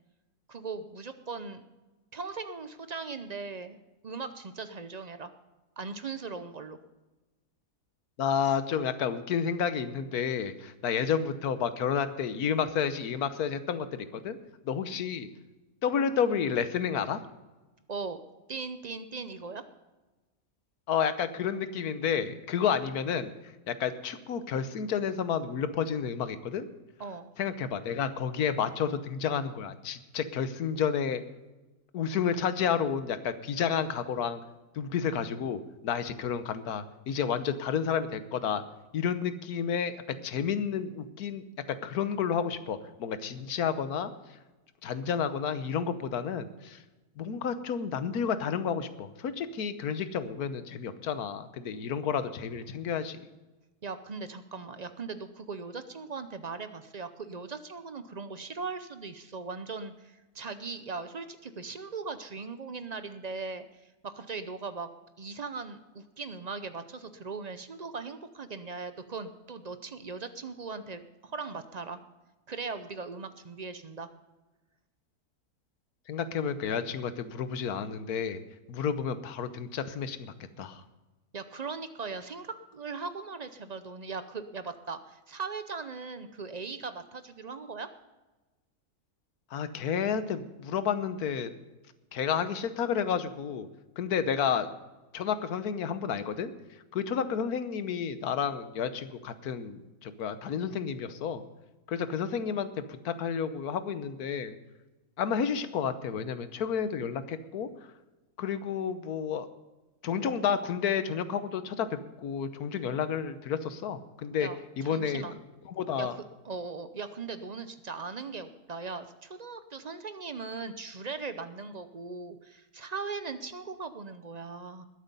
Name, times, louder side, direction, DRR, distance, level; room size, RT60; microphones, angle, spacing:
voice 1, 0.5-1.6 2.1-3.8 4.0-5.3 5.8-6.8 17.9-18.2 18.5-19.6 27.0-27.3 53.8-63.7 64.0-64.9 65.2-72.0 72.5-74.1 81.3-87.9 114.4-115.4 116.0-124.8, right 4 dB, 45° right, 11 dB, 0.5 m, -39 dB
voice 2, 8.2-14.4 14.6-15.3 15.8-17.2 20.9-23.3 23.7-26.7 27.4-31.2 31.9-34.4 34.7-38.6 38.9-44.1 44.8-46.8 47.2-53.2 76.1-78.4 78.7-80.8 89.5-91.5 92.1-93.7 94.0-94.7 95.1-96.5 96.9-101.4 101.9-104.6 105.2-107.7 108.4-109.5 110.0-111.9 112.2-114.5 114.8-115.2 115.7-116.1, left 7 dB, 75° left, 12 dB, 1.4 m, -31 dB
20.5 x 8.0 x 5.4 m, 1.1 s
omnidirectional pair, 1.6 m